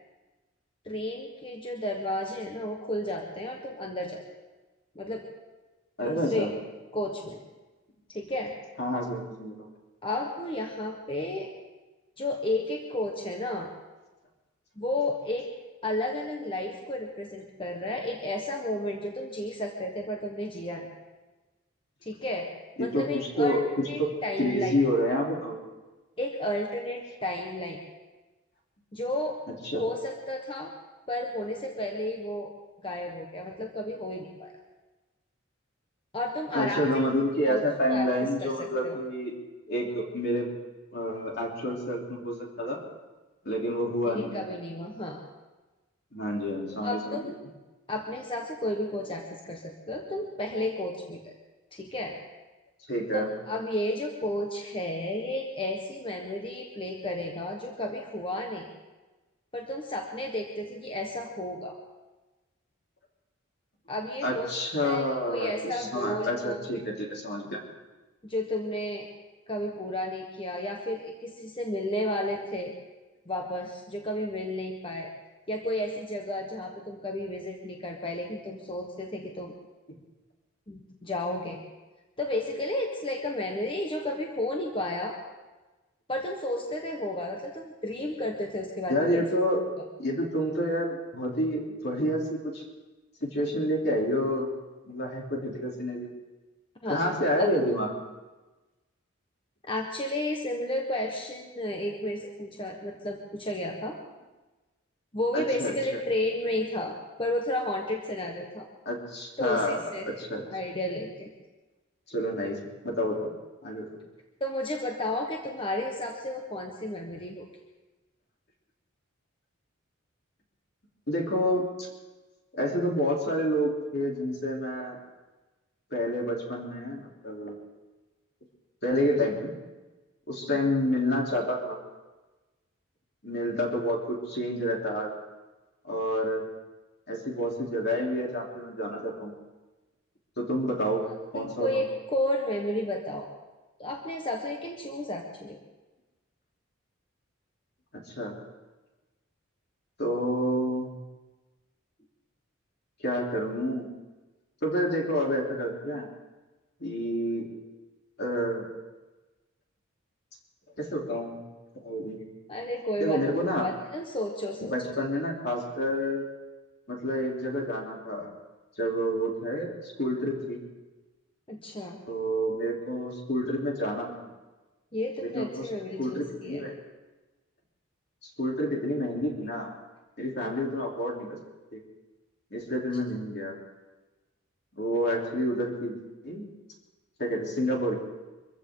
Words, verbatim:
Train के जो दरवाजे हैं ना वो खुल जाते हैं और तुम अंदर जाओ, मतलब दूसरे अच्छा। कोच में। ठीक है। हाँ हाँ, समझ गया। अब यहाँ पे जो एक एक कोच है ना, वो एक अलग अलग लाइफ को रिप्रेजेंट कर रहा है, एक ऐसा मोमेंट जो तुम जी सकते थे पर तुमने जिया नहीं। ठीक है। ये तो मतलब एक कुछ तो कुछ तो अल्टरनेट क्रेजी टाइमलाइन, हो रहा है यहाँ पे तो। एक अल्टरनेट टाइमलाइन जो अच्छा। हो सकता था पर होने से पहले ही वो गायब हो गया, मतलब कभी हो ही नहीं पाया। और तुम अच्छा, आराम से तो मतलब कि टाइम ऐसा वापस टाइमलाइन कर जो सकते मतलब हो। कि एक मेरे एक्चुअल सेल्फ में हो सकता था, लेकिन वो हुआ लेकिन नहीं है। कभी नहीं हुआ, हाँ। हाँ जी, हाँ, तो समझ अब समझ तुम गया। अपने हिसाब से कोई भी कोच एक्सेस कर सकते हो, तुम पहले कोच में गए। ठीक है। ठीक तो है। अब ये जो कोच है, ये एक ऐसी मेमोरी प्ले करेगा जो कभी हुआ नहीं, पर तुम सपने देखते थे कि ऐसा होगा। अब ये हो अच्छा, सकता है कि कोई ऐसा समझ गोल अच्छा, हो ठीक है ठीक है, समझ गया। जो तुमने कभी पूरा नहीं किया, या फिर किसी से मिलने वाले थे वापस जो कभी मिल नहीं पाए, या कोई ऐसी जगह जहां पे तुम कभी विजिट नहीं कर पाए लेकिन तुम सोचते थे कि तुम जाओगे। तो basically it's like a memory जो कभी हो नहीं पाया, पर तुम सोचते थे होगा, मतलब तुम ड्रीम करते थे उसके बारे में यार कि ये तो ऐसा होगा। ये तो तुम तो यार बहुत ही बढ़िया सी कुछ सिचुएशन लेके आई हो, मतलब हाइपोथेटिकल सिनेरियो। हाँ। कहाँ से आया ये दिमाग में? एक्चुअली सिमिलर क्वेश्चन एक मेरे से पूछा, मतलब पूछा गया था। वो भी अच्छा बेसिकली अच्छा ट्रेन में ही था, पर वो थोड़ा हॉन्टेड सिनेरियो था, तो अच्छा उसी से अच्छा अच्छा। आइडिया लेके। चलो नाइस, बताओ बताओ, आगे बताओ। तो मुझे बताओ कि तुम्हारे हिसाब से वो कौन सी मेमोरी होगी। देखो, ऐसे तो बहुत सारे लोग थे जिनसे मैं पहले बचपन में, मतलब पहले के टाइम में, उस टाइम मिलना चाहता था। मिलता तो बहुत कुछ चेंज रहता आज। और ऐसी बहुत सी जगहें भी है जहाँ पे मैं जाना चाहता हूँ। तो तुम बताओ हाँ, तो तुम कौन सा कोई होगा। एक कोर मेमोरी बताओ, तो अपने हिसाब से यू कैन चूज एक्चुअली। अच्छा, तो क्या करूँ? तो फिर देखो, अब ऐसा करते हैं कि अ, कैसे बताऊँ, क्या बोलूं? अरे कोई देखो बात मेरे नहीं, को ना कोई बात नहीं, तुम सोचो सोचो। बचपन में ना खासकर, मतलब एक जगह जाना था। जब वो थे स्कूल ट्रिप थी, अच्छा, तो मेरे को स्कूल ट्रिप में जाना था। ये तुमने लेकिन वो अच्छी मेमोरी स्कूल ट्रिप चूज की इतनी है। स्कूल ट्रिप इतनी महंगी थी ना, मेरी फैमिली उतना अफोर्ड नहीं कर सकती थी, इसलिए फिर मैं नहीं गया। वो एक्चुअली उधर की थी, क्या कहते हैं, सिंगापुर की।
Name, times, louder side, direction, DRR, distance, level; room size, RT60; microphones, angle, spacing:
voice 1, 0.8-4.2 4.9-5.2 6.0-6.5 6.9-7.4 8.1-8.5 10.0-11.5 12.2-13.7 14.8-15.5 15.8-20.8 22.0-22.5 22.8-23.6 23.9-24.7 26.2-27.8 28.9-29.4 29.8-30.7 31.1-32.5 32.8-34.5 36.1-36.8 37.5-37.6 37.9-38.1 38.4-39.0 44.0-45.2 46.7-47.4 47.9-51.3 51.7-52.2 53.1-58.7 59.5-61.8 63.9-64.5 64.8-66.7 68.2-69.1 69.5-72.7 73.3-75.1 75.5-79.5 80.7-81.6 82.2-85.1 86.1-89.2 89.5-89.6 96.8-97.0 97.4-97.5 99.7-104.0 105.1-108.7 109.4-110.1 110.5-111.3 114.4-117.4 130.5-130.7 141.3-143.3 143.8-145.6 162.5-163.2 163.6-164.9 171.5-172.0 174.9-176.6 180.3-180.5, left 1 dB, 25° left, 1 dB, 1.3 m, -32 dB
voice 2, 6.0-6.5 8.8-9.7 22.8-24.1 24.4-25.6 29.6-29.8 36.5-39.4 39.7-40.5 40.9-42.8 43.4-44.6 46.1-47.2 52.9-53.3 64.2-67.6 88.9-89.6 90.0-92.6 93.2-94.5 94.9-96.1 96.9-97.9 105.3-106.0 108.9-109.8 110.1-110.4 112.1-112.6 112.8-113.3 113.6-113.8 121.1-121.9 122.5-125.0 125.9-127.6 128.8-129.5 130.3-131.8 133.2-135.1 135.8-136.4 137.1-139.3 140.4-141.0 141.3-141.8 148.2-148.3 150.0-150.9 153.0-153.9 154.6-156.1 156.8-157.5 158.2-158.6 160.8-161.4 161.8-162.2 163.0-163.7 164.7-166.2 166.9-168.3 168.8-169.7 170.0-170.6 172.1-174.2 175.2-175.7 176.0-176.7 178.4-179.7 180.2-181.3 181.7-181.8 182.5-183.5 184.8-186.0 186.2-186.4 187.2-188.0, equal, 55° left, -1 dB, 3.5 m, -29 dB
24.5 x 15.0 x 3.9 m, 1.2 s
head